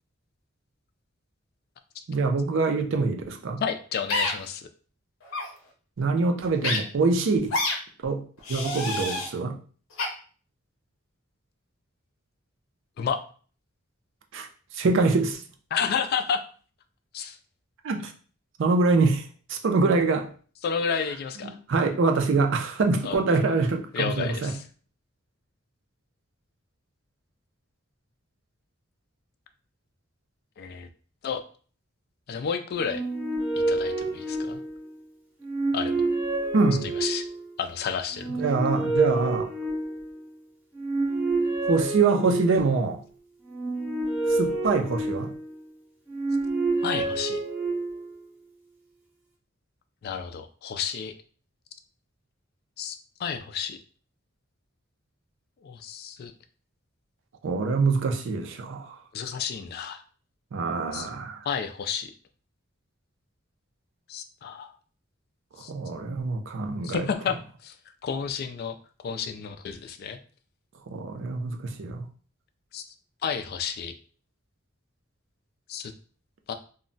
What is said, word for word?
じゃあ僕が言ってもいいですか？はい、じゃあお願いします。何を食べても美味しいと喜ぶ動物は？馬。正解です。そのぐらいに、そのぐらいが、そのぐらいでいきますか？はい、私が答えられるかも了しれ解までせん。す。えーっと、じゃあもう一個ぐらいいただいてもいいですか？あれば。ちょっとうん。今し、あの、探してるんで。じゃあ、じゃあ、星は星でも、酸っぱい星は？はい、星。なるほど。星。はい、星。おす。これは難しいでしょ難しいんだ。う。あはい、星。スタあ、これはもう考えて。ー。渾身の、渾身のクイズですね。これは難しいよ。はい、星。すっぱ、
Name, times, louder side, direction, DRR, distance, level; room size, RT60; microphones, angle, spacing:
voice 1, 2.1-3.6 6.0-7.6 8.0-8.2 8.5-9.6 14.3-14.5 14.7-15.4 17.8-18.1 18.6-20.3 21.4-24.5 36.5-36.8 38.4-39.4 41.6-43.0 44.3-45.3 57.4-59.0 60.5-61.5 65.7-67.1 70.9-72.1, right 3 dB, 65° right, 5 dB, 0.4 m, -24 dB
voice 2, 3.6-4.7 13.0-13.2 15.7-16.4 17.1-17.4 20.6-21.6 23.0-23.2 23.9-24.6 30.6-30.9 31.2-31.4 32.3-33.0 33.7-34.6 35.7-36.0 36.9-37.3 37.6-38.4 46.8-47.4 50.0-51.1 52.8-53.8 55.6-56.3 59.1-60.0 60.9-61.1 61.4-62.1 64.1-64.7 65.6-65.7 66.8-67.4 67.6-67.7 68.0-68.8 69.0-70.2 72.7-72.8 73.2-73.9 75.7-75.9 76.5-76.6, left 6 dB, 50° left, 8 dB, 0.3 m, -31 dB
sound 1, 4.1-4.3 5.3-5.5 6.6-6.8 7.5-7.7 8.4-9.3 10.0-10.1, left 2 dB, 80° left, 0.6 m, -27 dB
sound 2, 32.8-35.0 35.4-37.5 38.2-40.3 40.8-42.8 43.5-45.6 46.1-48.1, right 2 dB, 10° right, 0.6 m, -28 dB
2.2 x 2.1 x 3.8 m, 0.42 s
head